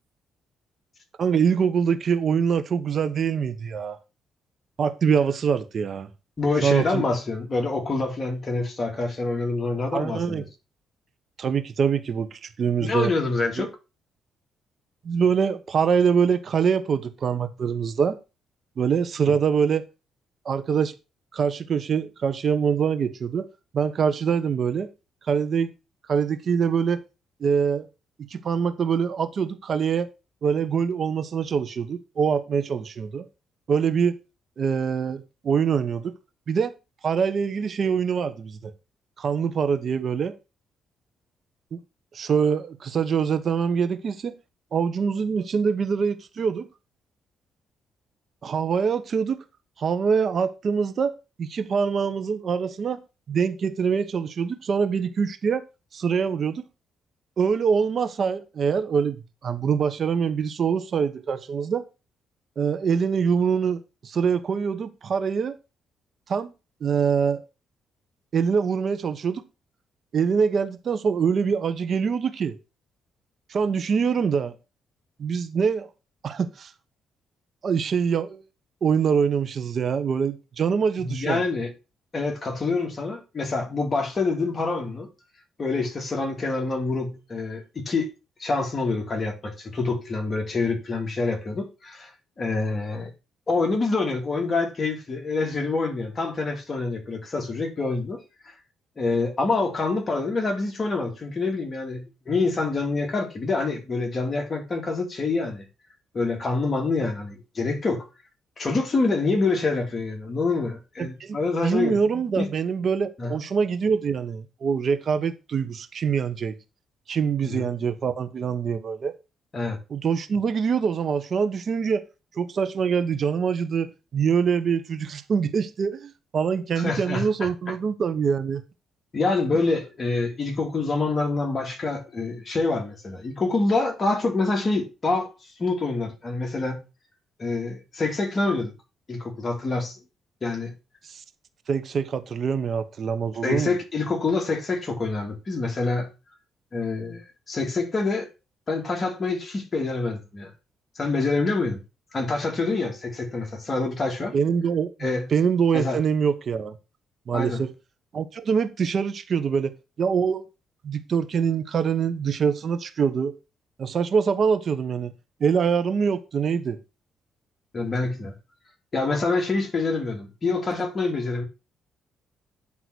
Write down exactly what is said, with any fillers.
Kanka ilkokuldaki oyunlar çok güzel değil miydi ya? Farklı bir havası vardı ya. Bu Şu an şeyden mi hatırlıyorum. bahsediyorsun? Böyle okulda falan teneffüste arkadaşlar oynadığımız oyunlardan mı Aynen aynen. bahsediyorsun? Tabii ki tabii ki bu Ne küçüklüğümüzde. oynuyordunuz en çok? Biz böyle parayla böyle kale yapıyorduk parmaklarımızda. Böyle sırada böyle arkadaş karşı köşe karşıya mırılana geçiyordu. Ben karşıdaydım böyle. Kalede kaledekiyle böyle e, iki parmakla böyle atıyorduk. Kaleye böyle gol olmasına çalışıyorduk. O atmaya çalışıyordu. Böyle bir e, oyun oynuyorduk. Bir de parayla ilgili şey oyunu vardı bizde. Kanlı para diye böyle. Şöyle kısaca özetlemem gerekirse avucumuzun içinde bir lirayı tutuyorduk. Havaya atıyorduk. Havaya attığımızda iki parmağımızın arasına denk getirmeye çalışıyorduk. Sonra bir iki üç diye sıraya vuruyorduk. Öyle olmazsa eğer öyle yani bunu başaramayan birisi olursaydı karşımızda e, elini yumruğunu sıraya koyuyorduk. Parayı tam e, eline vurmaya çalışıyorduk. Eline geldikten sonra öyle bir acı geliyordu ki şu an düşünüyorum da biz ne şey ya, oyunlar oynamışız ya. Böyle canım acıdı şu an. Yani evet, katılıyorum sana. Mesela bu başta dediğim para oyunu. Böyle işte sıranın kenarından vurup e, iki şansın oluyordu kaleye atmak için. Tutup falan böyle çevirip falan bir şeyler yapıyorduk. E, o oyunu biz de oynuyorduk. Oyun gayet keyifli. Eğlenceli bir oyun yani. Tam teneffüste oynanacak, böyle kısa sürecek bir oyundu. E, ama o kanlı para değil. Mesela biz hiç oynamadık. Çünkü ne bileyim yani, niye insan canını yakar ki? Bir de hani böyle canını yakmaktan kasıt şey yani. Böyle kanlı manlı yani. Hani gerek yok. Çocuksun bir de, niye böyle şeyler yapıyor yani, anladın mı? Yani, Bil- Bilmiyorum da benim böyle Ha. hoşuma gidiyordu yani. O rekabet duygusu, kim yenecek, kim bizi Hı. yenecek falan filan diye böyle. Evet. O hoşumuza gidiyordu o zaman. Şu an düşününce çok saçma geldi. Canım acıdı. Niye öyle bir çocukluğum geçti falan kendi kendime sorguladım tabii yani. Yani böyle e, ilkokul zamanlarından başka e, şey var mesela. İlkokulda daha çok mesela şey, daha smooth oyunlar. Yani mesela e, seksek falan oynadık ilkokulda, hatırlarsın. Yani Tek tek hatırlıyorum ya, hatırlamaz olur mu? seksek, ilkokulda seksek çok oynardık. Biz mesela e, seksekte de ben taş atmayı hiç, hiç beceremezdim yani. Sen becerebiliyor muydun? Hani taş atıyordun ya seksekte, mesela sırada bir taş var. Benim de o E, benim de o mesela yeteneğim yok ya maalesef. aynen. Atıyordum, hep dışarı çıkıyordu böyle. Ya o dikdörtgenin, karenin dışarısına çıkıyordu. Ya saçma sapan atıyordum yani. El ayarım mı yoktu neydi? Yani belki de. Ya mesela ben şeyi hiç beceremiyordum. Bir o taş atmayı becerim.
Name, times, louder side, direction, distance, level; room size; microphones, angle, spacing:
voice 1, 1.2-4.0 4.8-6.1 6.6-7.0 9.9-10.4 11.4-13.1 13.6-13.7 15.0-18.2 18.8-19.8 20.4-20.9 21.3-23.5 23.7-24.9 25.3-25.7 26.1-27.0 27.4-27.9 28.2-30.1 30.4-33.2 33.7-34.2 34.6-36.1 36.5-36.7 37.0-38.7 39.2-40.3 41.7-41.8 42.1-44.3 44.7-46.7 48.4-49.4 49.8-51.1 51.4-53.0 53.3-55.6 55.9-56.6 57.4-61.9 62.6-65.5 66.3-66.5 66.8-67.4 68.3-69.4 70.1-72.6 73.5-74.6 75.2-75.9 76.2-76.7 77.6-78.4 78.8-81.4 111.0-111.4 111.6-116.6 117.1-119.1 119.9-122.0 122.3-128.6 141.1-141.2 141.7-143.8 154.3-156.8 157.3-157.7 158.1-159.7 160.0-160.4 160.8-163.4 163.8-165.1 165.4-166.8, right 6 dB, 50° right, 1.2 m, -24 dB
voice 2, 6.4-10.4 12.8-13.7 81.0-81.7 82.1-85.1 85.6-88.1 88.4-92.1 92.4-93.1 93.5-98.2 98.5-98.6 99.0-105.7 106.1-108.1 108.6-112.0 112.4-112.5 113.2-113.3 117.4-117.7 119.5-119.8 126.8-127.5 129.1-135.3 135.6-136.8 137.4-138.7 139.1-140.0 140.4-140.7 143.4-146.1 146.7-148.3 148.7-150.5 151.0-151.8 152.1-154.4 155.0-155.3 155.7-156.0 157.3-157.6 167.7-168.3 168.9-171.5, left 3 dB, 35° left, 2.8 m, -26 dB
9.8 x 4.0 x 6.2 m
cardioid pair, 90°, 0 cm